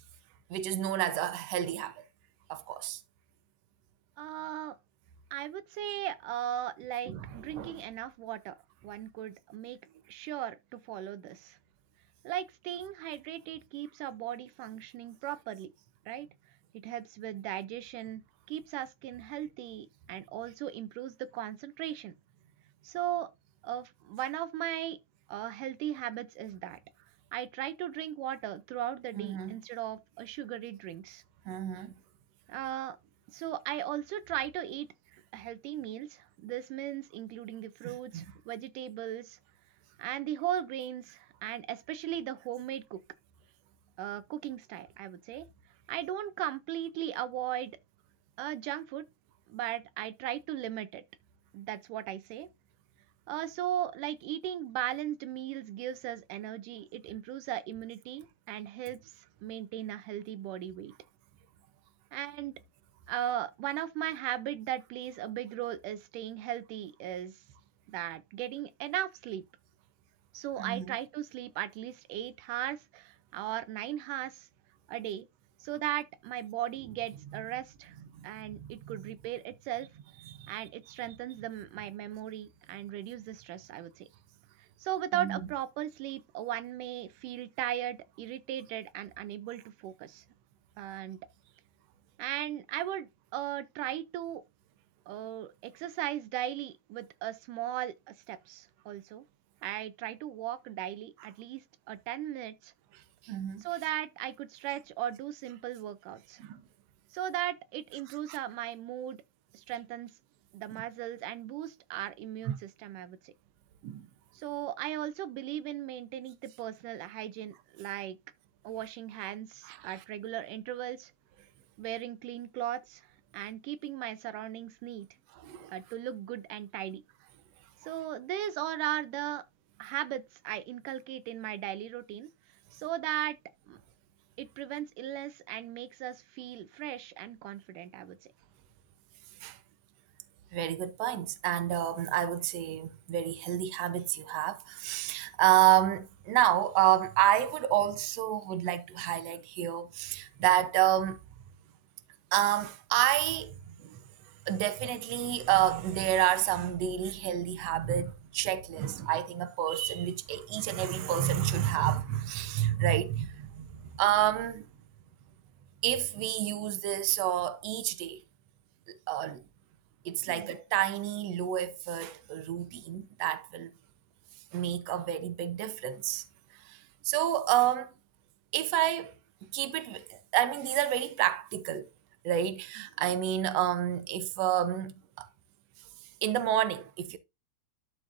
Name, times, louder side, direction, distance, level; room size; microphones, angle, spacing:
voice 1, 0.5-2.0 2.5-3.0 7.1-7.2 7.5-7.8 29.1-29.5 31.5-31.9 37.8-38.3 70.6-70.9 78.1-78.7 80.3-80.5 85.2-85.4 103.2-103.6 106.4-106.6 108.3-108.4 113.8-114.1 119.6-119.8 125.4-125.8 139.4-139.6 140.5-151.2 152.3-154.0 154.5-164.7 165.8-168.2 168.9-169.4 170.1-173.7 174.5-176.2 176.6-177.9 178.5-179.1 179.5-181.9 182.2-185.3 186.2-187.2, right 13 dB, 70° right, 1.7 m, -29 dB
voice 2, 4.2-4.8 5.3-8.6 8.8-9.8 10.1-11.6 12.2-15.7 16.1-16.3 16.8-18.2 18.5-22.1 22.8-23.3 23.6-25.0 25.3-26.8 27.3-31.2 32.5-33.0 33.3-34.9 35.3-39.4 40.0-43.0 44.0-45.5 45.9-47.8 48.4-49.1 49.5-51.0 51.5-52.5 53.3-60.9 62.1-62.5 63.1-67.4 67.9-69.4 70.3-74.5 74.9-75.3 75.6-78.0 78.2-79.9 80.5-84.1 84.8-90.2 90.8-91.2 92.2-94.4 95.1-99.2 99.6-101.6 101.9-102.7 103.6-106.4 107.1-109.2 109.5-110.1 110.5-113.3 114.3-118.2 118.6-121.1 121.8-123.0 123.3-125.1 125.7-127.0 127.8-129.5 129.8-132.3 132.7-133.4 133.7-133.8 134.4-138.2 170.3-170.5, right 12 dB, 85° right, 2.2 m, -37 dB
12.5 x 5.0 x 2.6 m
omnidirectional pair, 3.6 m